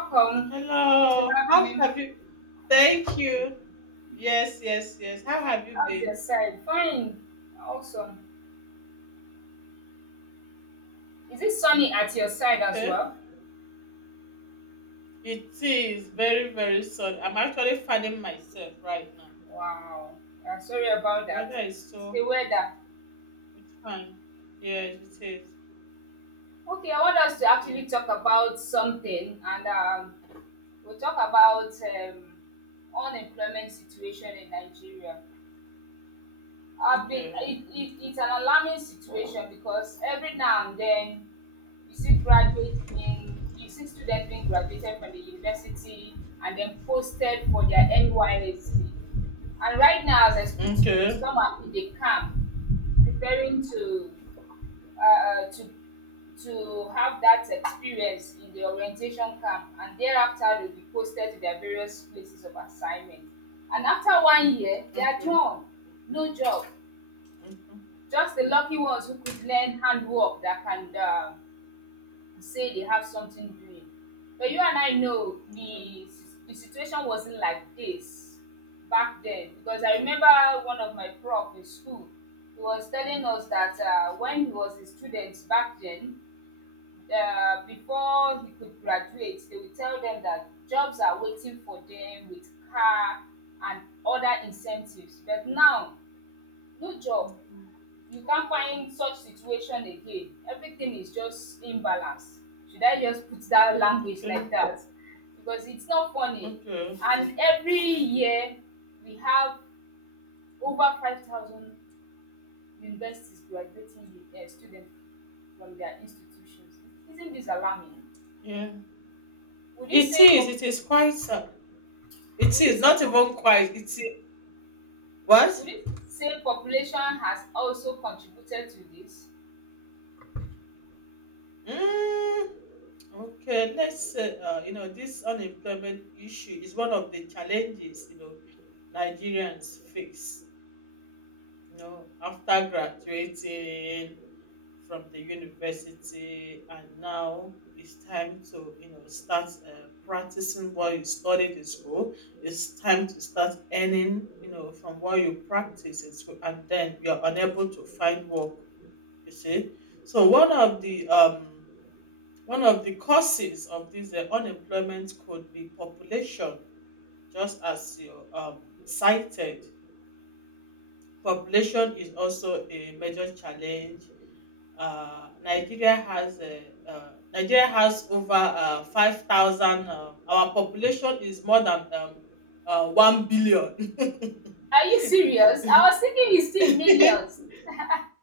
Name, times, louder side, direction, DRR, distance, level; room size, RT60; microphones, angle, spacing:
voice 1, 0.0-0.5 1.2-1.8 5.7-7.1 7.6-8.1 11.3-13.1 19.5-20.1 20.4-21.4 22.1-22.6 26.7-30.0 31.0-32.1 32.9-33.7 34.0-34.6 35.0-35.1 36.8-38.8 39.1-41.2 42.0-42.7 43.0-43.2 44.1-44.9 45.4-45.5 45.9-46.0 46.4-48.5 49.6-50.5 51.0-52.2 53.2-54.0 55.0-55.4 56.4-58.2 58.5-60.7 60.9-61.9 62.5-63.0 63.7-65.5 66.1-66.6 68.1-69.0 69.4-71.3 72.5-73.5 74.4-75.3 75.6-75.9 76.8-77.9 78.9-81.4 81.9-82.0 82.6-84.7 85.0-86.1 87.1-87.6 87.9-88.4 88.8-90.4 90.7-92.2 92.7-93.1 93.6-93.7 94.0-94.8 95.3-95.8 96.8-97.2 98.3-99.1 99.5-100.2 100.8-101.3 101.6-102.1 102.8-103.1 103.5-104.7 105.5-105.6 105.9-106.5 107.0-108.5 109.2-109.5 110.6-111.6 112.8-113.1 113.5-113.6 114.3-114.4 115.8-115.9 117.2-117.8 119.9-120.2 122.5-122.8 126.2-128.1 128.5-128.6 184.7-187.2 187.7-188.0, right 1 dB, 30° right, 0 dB, 1.2 m, -25 dB
voice 2, 0.5-2.1 2.7-3.5 4.2-6.0 12.7-12.9 15.2-19.3 21.3-22.1 23.8-24.1 24.6-24.9 25.2-25.4 37.1-37.3 42.0-42.4 42.9-43.0 43.2-43.5 44.4-44.5 47.5-47.7 47.9-48.1 49.1-49.2 50.6-51.2 52.7-53.1 65.2-65.3 67.4-67.5 69.3-69.4 75.7-75.9 104.2-104.5 106.4-106.9 118.4-118.8 119.9-121.4 122.4-124.1 125.3-125.6 131.7-132.4 133.1-138.3 138.9-140.3 141.7-144.1 144.9-145.8 146.1-147.5 148.1-152.1 152.4-156.1 156.4-157.7 158.0-158.5 159.4-159.6 160.1-161.6 162.5-166.5 167.3-168.5 168.9-169.6 171.2-174.0 174.8-182.2 182.7-184.3 185.6-185.8 186.6-187.1, right 1 dB, 15° left, -1 dB, 1.6 m, -25 dB
7.6 x 4.7 x 5.3 m, 0.33 s
omnidirectional pair, 2.4 m